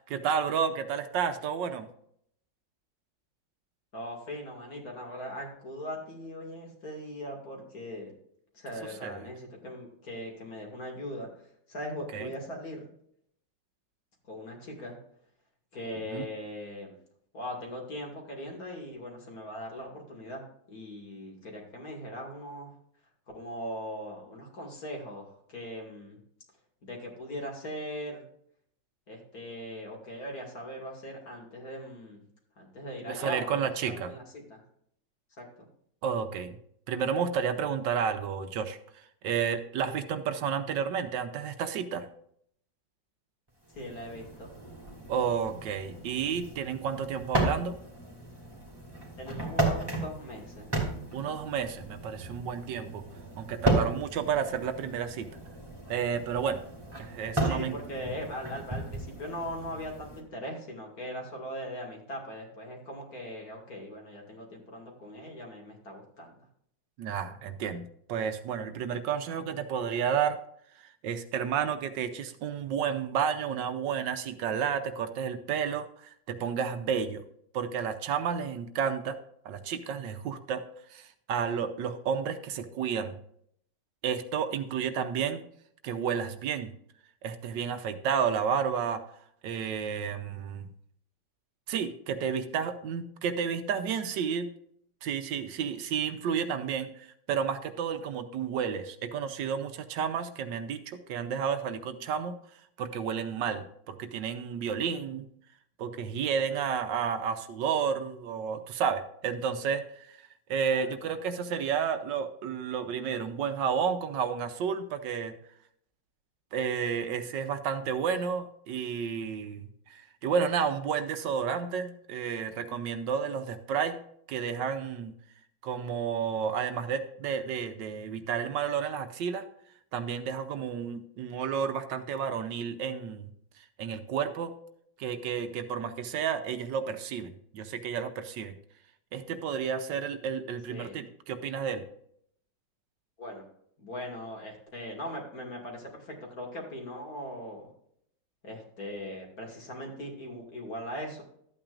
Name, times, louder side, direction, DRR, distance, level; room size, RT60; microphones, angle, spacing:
voice 1, 0.0-1.9 9.0-9.3 12.1-12.3 16.1-16.2 33.1-34.1 36.0-36.6 36.9-38.8 39.2-42.1 45.1-47.8 51.1-53.0 53.4-55.3 55.9-56.6 57.0-57.7 67.0-70.4 70.8-77.2 77.5-79.1 79.4-80.6 80.9-83.2 84.0-85.4 85.8-86.7 87.2-89.0 89.4-90.7 91.7-94.5 95.0-102.3 102.8-105.3 105.8-110.2 110.5-115.3 116.5-124.0 124.3-125.1 125.6-129.4 129.9-133.3 133.6-134.5 135.0-138.5 139.1-141.8, right 7 dB, 75° right, 8 dB, 1.4 m, -31 dB
voice 2, 3.9-8.1 8.5-11.3 11.7-12.9 14.3-15.0 15.7-16.9 17.3-20.4 20.7-22.7 23.3-26.2 26.8-28.2 29.1-32.2 32.6-34.6 35.4-35.7 43.8-44.5 49.2-50.7 57.4-66.3 110.7-111.1 140.7-141.0 143.2-143.5 143.8-147.7 148.4-151.2, equal, 50° left, 0 dB, 2.6 m, -40 dB
sound 1, 43.6-60.2, right 1 dB, 15° right, 2.0 m, -35 dB
12.5 x 8.8 x 2.5 m, 0.68 s
omnidirectional pair, 2.0 m